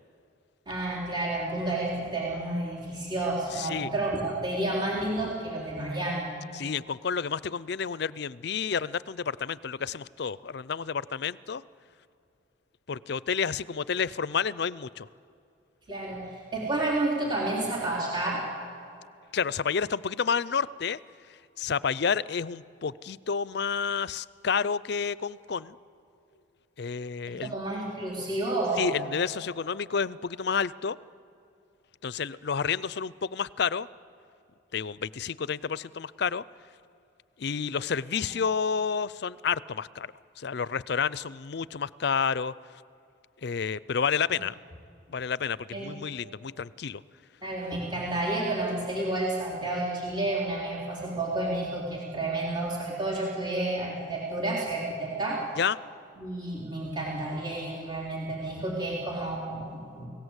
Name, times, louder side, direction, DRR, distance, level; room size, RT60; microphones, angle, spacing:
voice 1, 0.7-6.3 15.9-18.5 27.4-29.0 44.3-44.4 45.7-45.9 47.4-55.5 56.2-60.1, right 2 dB, 25° right, -5 dB, 3.8 m, -30 dB
voice 2, 3.5-3.9 6.5-11.6 12.9-15.1 19.3-21.0 21.6-25.8 26.8-27.6 28.8-31.0 32.0-33.9 34.7-36.4 37.4-40.1 40.4-42.5 43.4-44.6 45.1-47.0 55.6-55.8, left 6 dB, 55° left, 19 dB, 0.5 m, -30 dB
30.0 x 17.5 x 8.1 m, 2.6 s
head